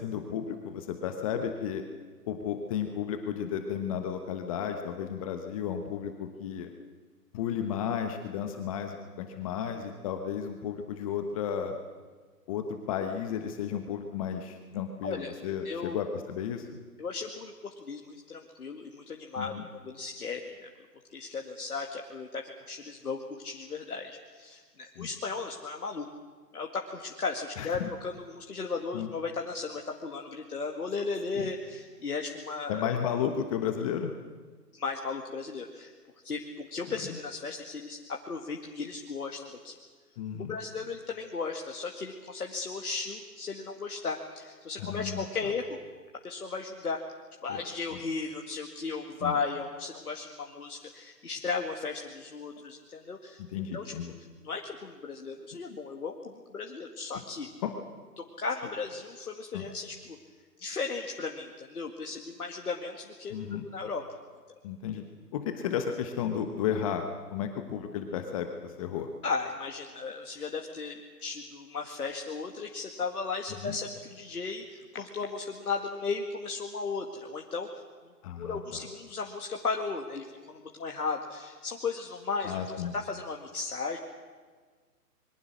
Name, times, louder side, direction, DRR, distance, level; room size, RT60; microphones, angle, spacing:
voice 1, 0.0-1.8 2.2-6.7 7.3-11.7 12.5-16.7 19.4-19.7 25.0-25.1 27.6-27.9 28.9-29.1 31.4-31.5 32.7-34.1 40.2-40.6 44.8-45.2 47.5-47.6 49.2-49.3 53.5-54.1 57.6-57.7 59.5-59.7 63.3-63.6 64.6-65.0 65.3-67.0 67.3-69.1 73.6-73.8 78.2-78.9 82.4-82.9, left 8 dB, 20° left, 6 dB, 1.2 m, -33 dB
voice 2, 15.0-15.3 15.6-16.0 17.0-20.7 21.1-26.1 26.5-32.9 34.7-35.9 36.2-39.8 40.4-45.8 46.2-47.0 47.4-53.9 54.4-57.5 58.2-60.2 60.6-64.0 69.2-77.7 78.4-84.0, left 4 dB, 65° left, 1 dB, 2.2 m, -36 dB
25.5 x 23.0 x 6.4 m, 1.5 s
figure-of-eight pair, 135°, 48 cm